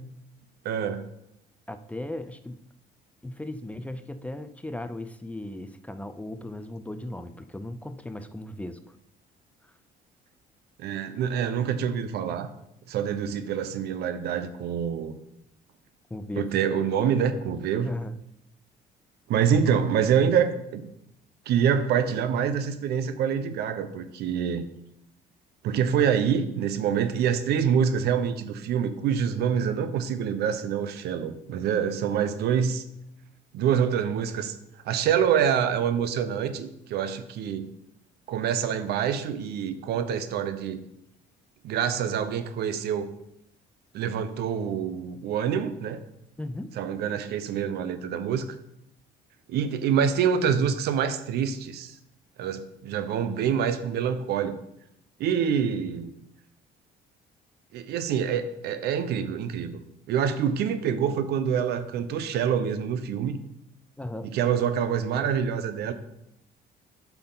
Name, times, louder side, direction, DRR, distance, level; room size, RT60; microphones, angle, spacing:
voice 1, 0.6-1.0 10.8-12.5 12.9-15.2 16.4-17.9 19.3-20.8 21.5-24.6 25.6-32.8 33.5-34.5 34.8-37.7 38.3-40.8 41.6-43.1 43.9-46.0 46.8-48.5 49.5-51.9 52.4-54.6 55.2-56.1 57.7-63.4 64.3-65.9, right 8 dB, 75° right, 11 dB, 0.7 m, -26 dB
voice 2, 1.7-2.6 3.2-8.8 16.1-16.5 17.8-18.2 46.4-46.7 64.0-64.3, left 1 dB, 10° left, 10 dB, 0.4 m, -36 dB
8.1 x 5.8 x 3.9 m, 0.79 s
cardioid pair, 110°, 17 cm